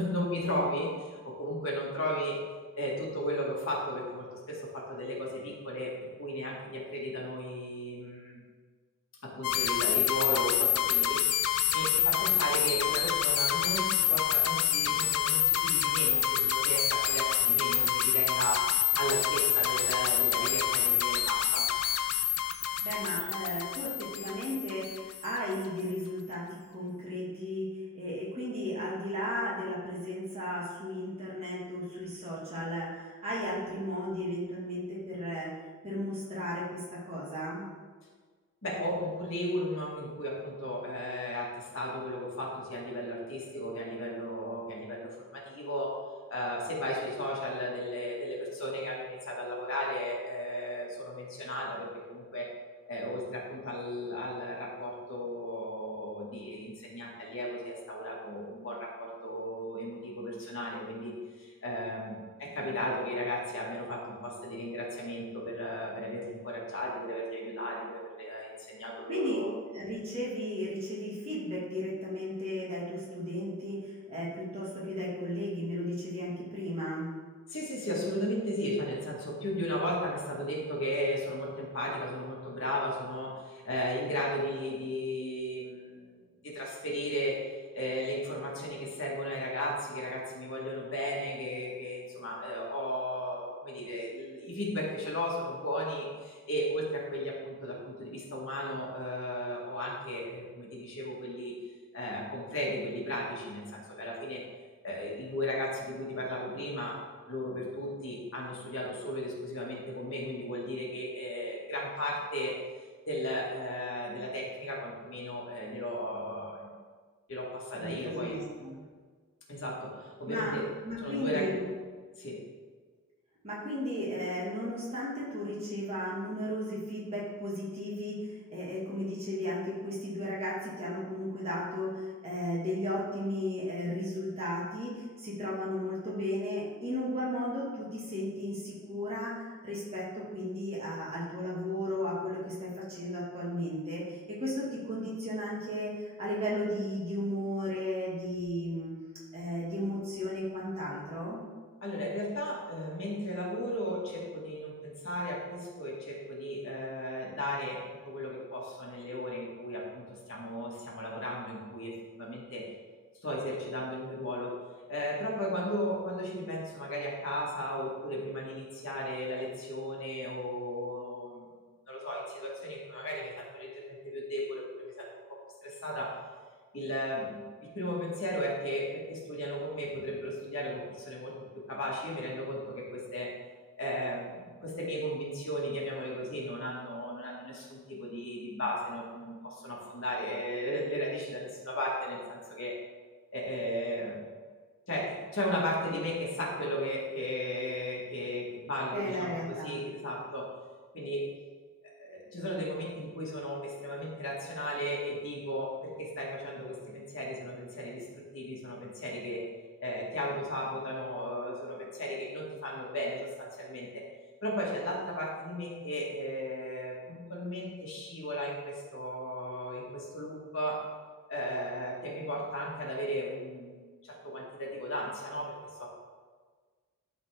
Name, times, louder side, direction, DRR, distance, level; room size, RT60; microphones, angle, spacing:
voice 1, 0.0-2.4 2.8-8.4 9.2-18.7 18.9-21.7 38.6-46.0 46.3-52.5 52.9-69.5 77.5-87.4 87.7-101.6 101.9-104.4 104.8-107.0 107.3-112.6 113.1-116.7 117.3-118.4 119.5-120.7 121.0-121.5 122.2-122.4 151.8-162.6 163.2-164.6 164.9-171.4 171.9-175.1 175.6-176.2 176.7-177.4 177.7-181.3 181.7-183.3 183.8-192.7 193.3-194.2 194.9-200.5 200.9-201.3 202.0-209.4 209.8-214.0 214.4-220.8 221.3-225.9, equal, 60° left, -3 dB, 1.8 m, -35 dB
sound 1, 9.4-25.3, left 11 dB, 85° left, 0.5 m, -27 dB
voice 2, 22.8-24.9 25.2-27.7 27.9-35.5 35.8-37.7 69.1-69.4 69.7-77.1 117.7-118.8 120.3-120.5 120.8-121.7 123.4-148.9 149.3-151.4 198.9-199.8, left 1 dB, 25° right, -5 dB, 1.8 m, -35 dB
12.0 x 4.0 x 3.5 m, 1.4 s
head